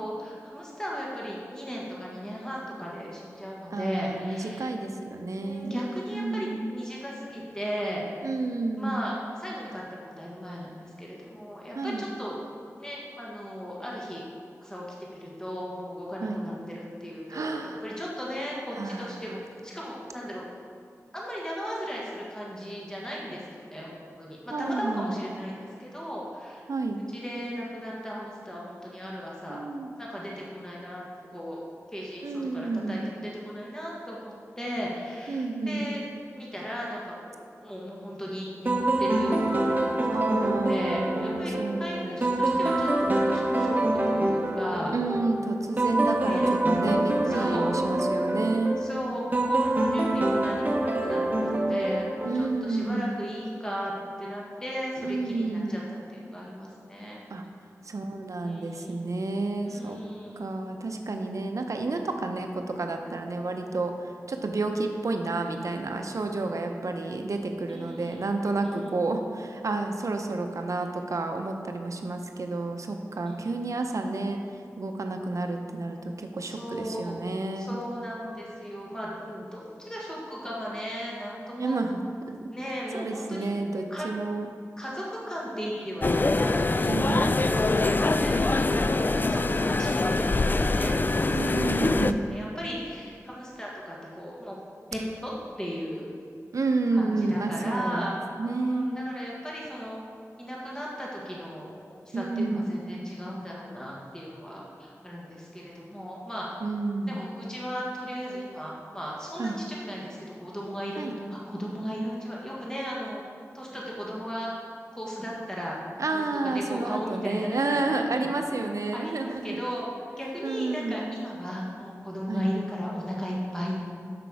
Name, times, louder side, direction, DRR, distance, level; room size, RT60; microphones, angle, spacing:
voice 1, 0.0-4.7 5.4-8.0 8.8-12.3 12.8-14.2 14.6-20.4 21.1-26.6 27.1-29.6 30.0-31.0 31.3-31.6 31.9-36.0 36.4-37.4 37.6-41.5 41.8-44.9 46.2-46.5 47.3-47.7 48.8-53.9 54.2-57.2 58.4-59.0 59.7-60.4 67.7-68.2 68.6-68.9 73.3-73.5 76.4-77.2 77.6-81.8 82.5-83.4 83.9-84.1 84.8-88.9 89.2-94.6 94.9-95.3 95.6-96.1 96.9-98.2 98.4-100.0 100.4-106.5 107.1-113.2 113.5-114.5 114.9-115.7 116.1-117.8 118.2-118.3 118.9-119.9 120.2-123.9, equal, 10° left, -4 dB, 1.5 m, -36 dB
voice 2, 3.7-5.8 6.1-6.6 8.2-9.0 11.7-12.0 16.2-16.4 17.3-17.8 18.7-19.3 24.5-25.2 26.7-27.0 29.5-29.9 32.2-33.0 35.3-35.9 40.1-42.7 44.9-48.8 52.2-53.1 55.0-55.7 57.3-57.4 57.8-60.0 60.4-77.7 81.6-82.3 82.9-84.5 86.9-87.2 91.3-92.3 96.5-98.1 98.4-98.9 102.1-102.6 106.6-107.2 109.4-109.6 111.0-111.2 116.0-119.6 120.4-121.0 122.3-122.5, right 3 dB, 70° right, 4 dB, 0.7 m, -30 dB
sound 1, 38.7-52.9, right 1 dB, 30° right, 0.9 m, -26 dB
sound 2, 86.0-92.1, left 2 dB, 35° left, 0.3 m, -24 dB
6.7 x 6.0 x 4.8 m, 2.3 s
cardioid pair, 40°, 6 cm